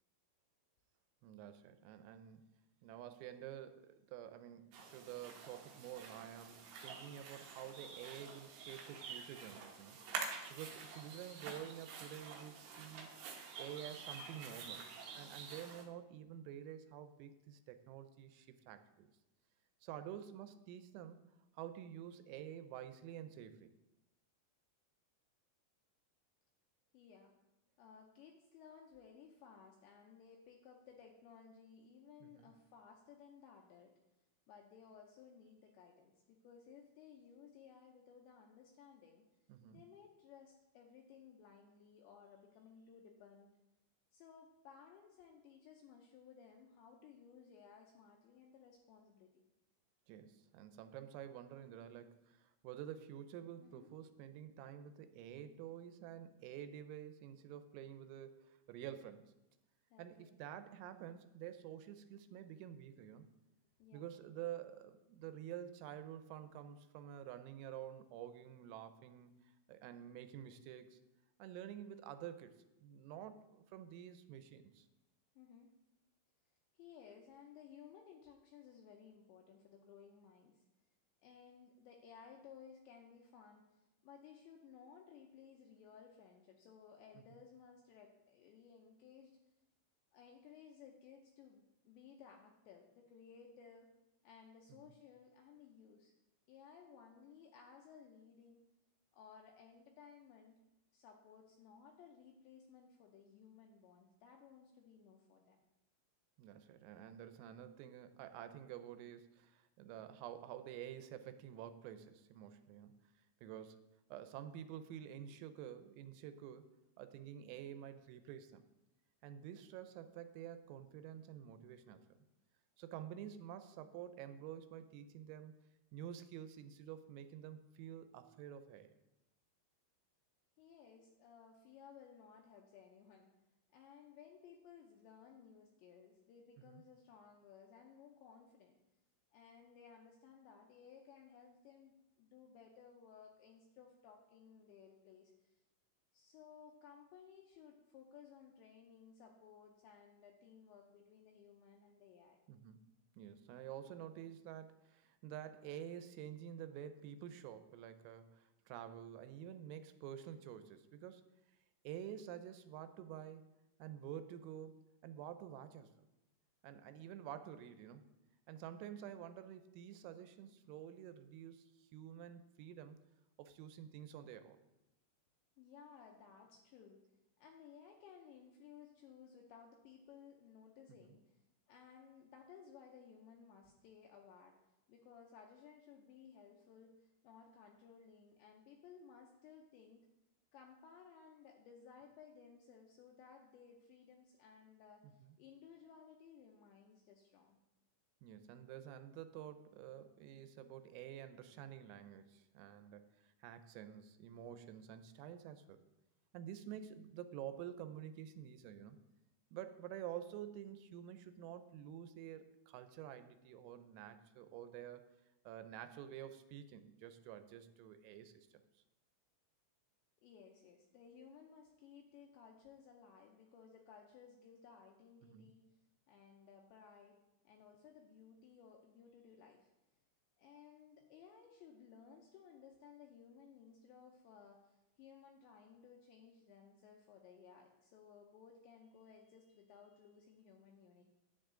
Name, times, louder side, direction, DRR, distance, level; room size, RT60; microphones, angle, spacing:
voice 1, 1.2-2.4 2.8-10.0 10.5-13.1 13.6-14.9 15.2-19.1 19.8-21.2 21.5-23.7 32.2-32.5 39.5-39.8 50.1-59.3 60.0-63.3 63.9-71.0 71.4-74.9 87.1-87.2 94.8-94.9 106.4-113.0 113.4-113.8 114.1-116.7 117.0-118.6 119.2-122.0 122.8-125.5 125.9-128.9 136.6-136.8 152.5-152.8 153.2-161.3 161.8-163.4 163.8-164.8 165.0-165.9 166.6-168.1 168.5-173.0 173.4-174.6 181.0-181.1 195.0-195.4 198.2-205.8 206.3-209.0 209.5-215.1 215.5-218.5 225.3-225.5, right 10 dB, 85° right, 10 dB, 3.3 m, -50 dB
sound 1, 4.7-15.8, right 5 dB, 70° right, 2.8 m, -49 dB
voice 2, 26.9-27.3 27.8-33.9 34.5-39.2 39.7-43.5 44.1-49.3 53.6-53.9 59.9-60.4 63.8-64.1 75.4-75.7 76.7-80.6 81.2-89.3 90.1-93.9 94.2-96.1 96.5-98.6 99.1-100.6 100.9-105.6 130.6-133.3 133.7-138.8 139.3-145.5 146.1-152.4 175.6-177.0 177.4-181.4 181.7-184.6 184.9-190.0 190.5-197.6 220.2-225.6 226.1-227.2 227.4-229.7 230.4-241.0, left 7 dB, 80° left, 1 dB, 2.6 m, -59 dB
10.0 x 9.1 x 3.8 m, 0.93 s
omnidirectional pair, 6.0 m